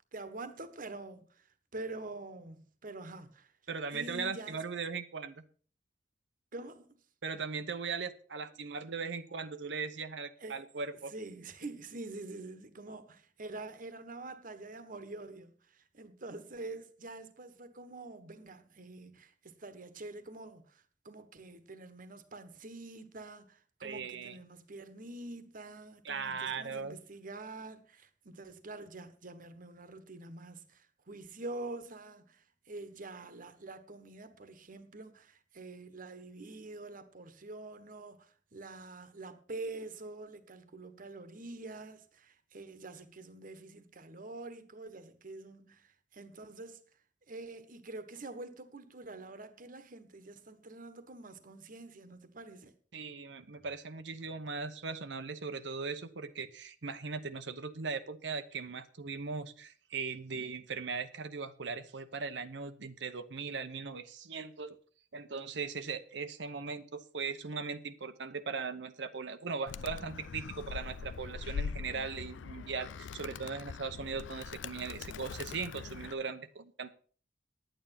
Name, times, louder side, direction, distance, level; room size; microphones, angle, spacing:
voice 1, 0.1-3.5 3.9-4.6 6.5-6.9 10.4-10.7 11.1-46.8 47.3-52.7, right 2 dB, 50° right, 1.3 m, -46 dB
voice 2, 3.7-5.4 7.2-11.1 23.8-24.3 26.0-27.0 52.9-64.8 65.1-76.9, right 5 dB, 70° right, 0.8 m, -39 dB
Animal, 69.7-76.1, left 6 dB, 85° left, 0.4 m, -42 dB
10.0 x 9.2 x 5.7 m
head